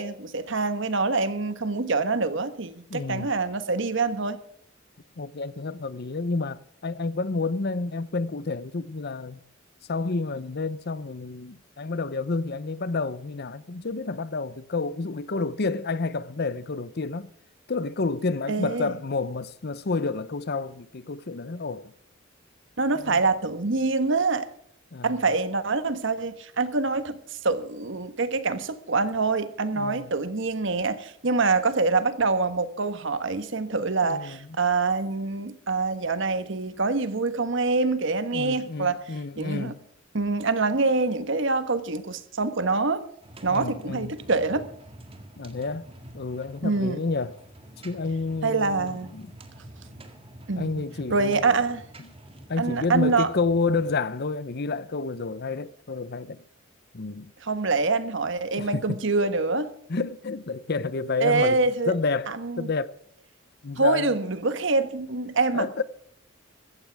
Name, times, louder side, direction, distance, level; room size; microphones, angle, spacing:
voice 1, 0.0-4.4 18.5-18.9 22.8-24.5 25.0-39.0 39.4-39.7 40.1-43.0 43.4-44.7 46.6-47.0 48.4-49.1 50.5-50.8 51.1-51.8 52.6-53.3 57.4-59.7 61.2-61.9 62.3-62.7 63.8-65.7, right 3 dB, 70° right, 1.3 m, -25 dB
voice 2, 2.9-3.3 5.2-9.4 9.9-17.3 17.7-21.9 22.9-23.2 24.9-25.2 29.7-30.1 34.0-34.4 38.3-39.7 43.5-44.1 45.4-45.9 46.1-47.4 47.8-49.3 50.6-51.4 52.5-56.4 56.9-57.3 58.6-59.0 59.9-61.6 61.9-63.0 63.6-64.1 65.5-65.8, left 3 dB, 55° left, 0.7 m, -29 dB
sound 1, 43.2-53.9, right 1 dB, 30° right, 2.0 m, -47 dB
15.0 x 15.0 x 3.5 m
head